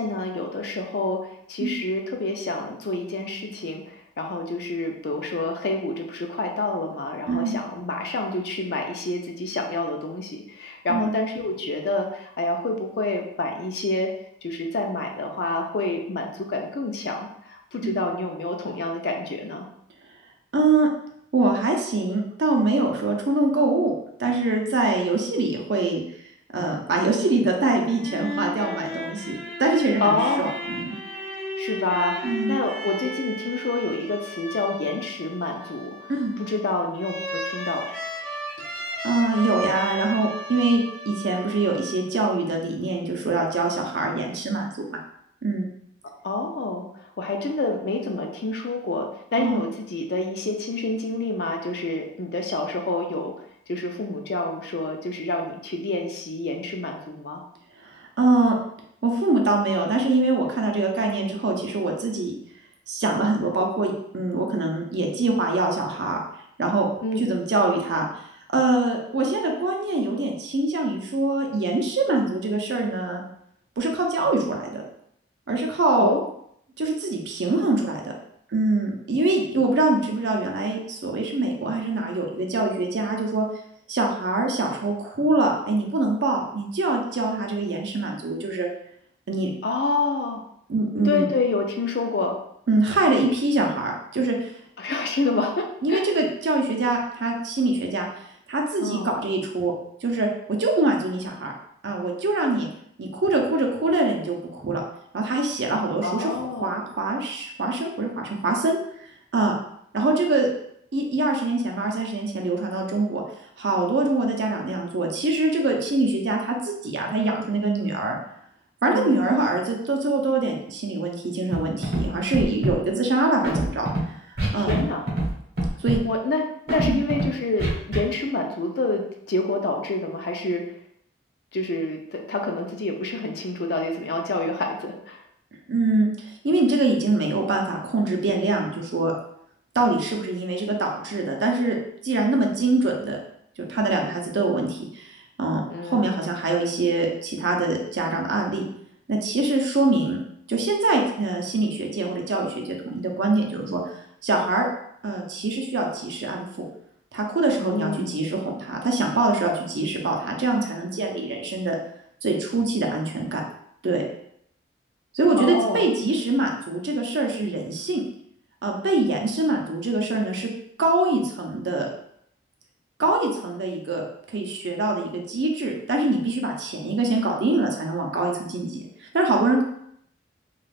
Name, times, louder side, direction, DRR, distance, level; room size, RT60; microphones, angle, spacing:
voice 1, 0.0-3.8 4.2-14.1 14.4-19.7 30.0-30.5 31.6-36.1 36.4-37.9 46.2-46.8 47.2-53.3 53.7-57.4 67.0-67.3 76.0-76.2 89.6-90.4 91.0-92.4 94.8-96.1 98.8-99.1 106.0-106.8 118.9-119.2 124.6-125.1 126.0-130.6 131.5-135.2 145.7-146.1 157.6-158.2 165.4-165.9, left 2 dB, 65° left, 3 dB, 0.4 m, -27 dB
voice 2, 7.3-7.6 10.9-11.1 17.8-18.0 20.5-20.9 21.3-23.9 24.2-26.0 26.5-31.0 32.2-32.6 36.1-36.4 39.0-45.0 45.4-45.7 49.4-49.6 57.8-58.5 59.0-62.4 62.9-66.2 66.6-66.9 67.2-68.1 68.5-73.2 73.8-74.8 75.5-76.1 76.8-78.0 78.5-83.4 83.9-88.7 89.3-89.5 90.7-91.3 92.7-94.4 95.8-98.1 98.5-99.7 100.0-101.5 101.8-102.7 103.0-104.8 105.1-106.3 106.6-108.8 109.3-109.5 109.9-110.5 110.9-113.2 113.6-118.2 118.8-123.9 124.5-124.8 125.8-126.0 126.8-127.0 135.7-136.1 136.4-139.1 139.7-141.8 142.0-143.2 143.6-148.6 149.1-150.2 150.5-153.8 154.2-154.7 155.0-156.5 157.1-161.8 162.2-163.4 163.8-164.0 165.1-168.0 168.6-170.5 170.8-171.9 173.0-174.0 174.3-178.8 179.1-179.6, right 2 dB, 80° right, 1 dB, 0.5 m, -24 dB
sound 1, 27.8-42.4, equal, 5° left, 0.5 m, -34 dB
Scratching (performance technique), 121.5-121.6 121.8-122.0 122.3-122.7 123.4-124.0 124.4-124.8 125.1-125.3 125.6-126.0 126.7-127.2 127.6-128.0, right 1 dB, 60° right, 0.9 m, -24 dB
2.4 x 2.3 x 3.3 m, 0.70 s
head